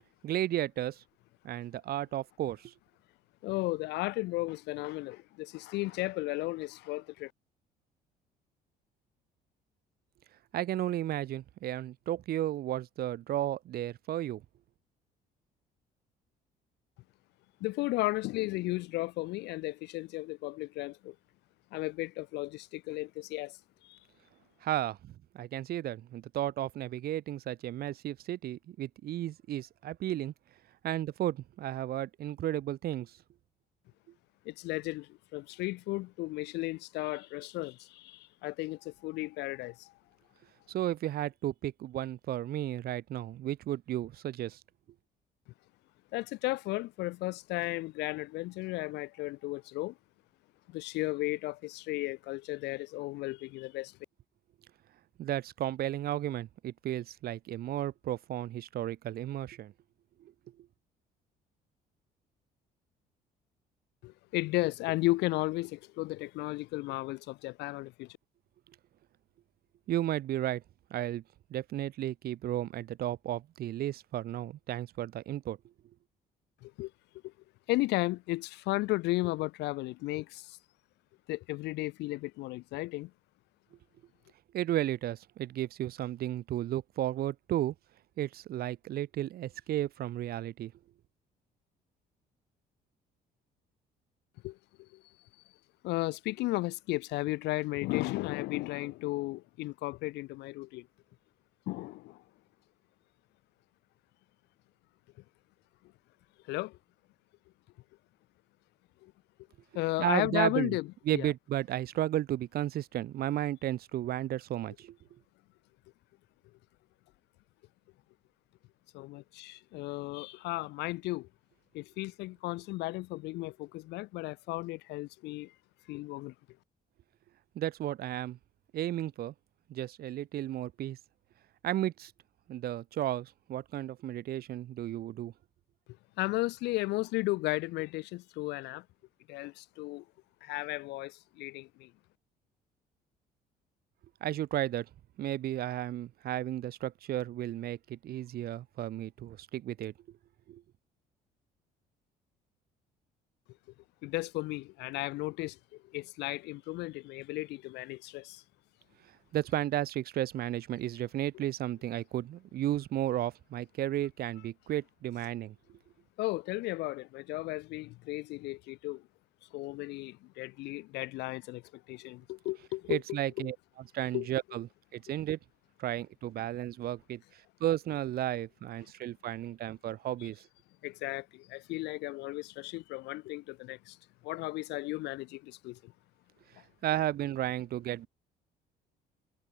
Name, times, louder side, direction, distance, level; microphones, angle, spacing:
voice 1, 0.2-1.0 1.4-2.7 10.5-14.4 24.6-30.3 30.8-33.2 40.7-44.6 55.2-59.7 69.9-70.6 70.9-71.2 71.5-75.6 84.5-87.7 88.2-90.7 110.0-110.8 111.1-115.0 127.6-128.4 128.7-129.3 129.7-131.0 131.6-132.1 132.5-135.3 144.2-144.9 145.2-149.9 150.5-150.6 159.3-165.6 172.9-173.6 173.9-174.7 174.9-175.4 175.8-177.2 177.6-180.5 186.8-188.1, right 13 dB, 65° right, 2.2 m, -33 dB
voice 2, 3.4-7.3 17.6-21.1 21.7-23.6 23.8-24.0 34.4-39.9 46.1-50.0 50.7-54.0 64.0-68.2 76.6-76.9 77.2-77.3 77.7-80.6 81.3-83.1 94.4-95.0 95.8-100.9 101.7-102.2 106.5-106.8 109.0-109.1 109.7-111.3 118.9-121.3 121.7-125.5 125.9-126.3 136.2-138.8 139.3-140.0 140.4-141.9 154.0-158.4 166.2-169.1 169.5-173.5 174.1-174.3 180.2-180.3 180.8-184.0 184.2-185.9, left 20 dB, 85° left, 1.1 m, -35 dB
cardioid pair, 110°, 17 cm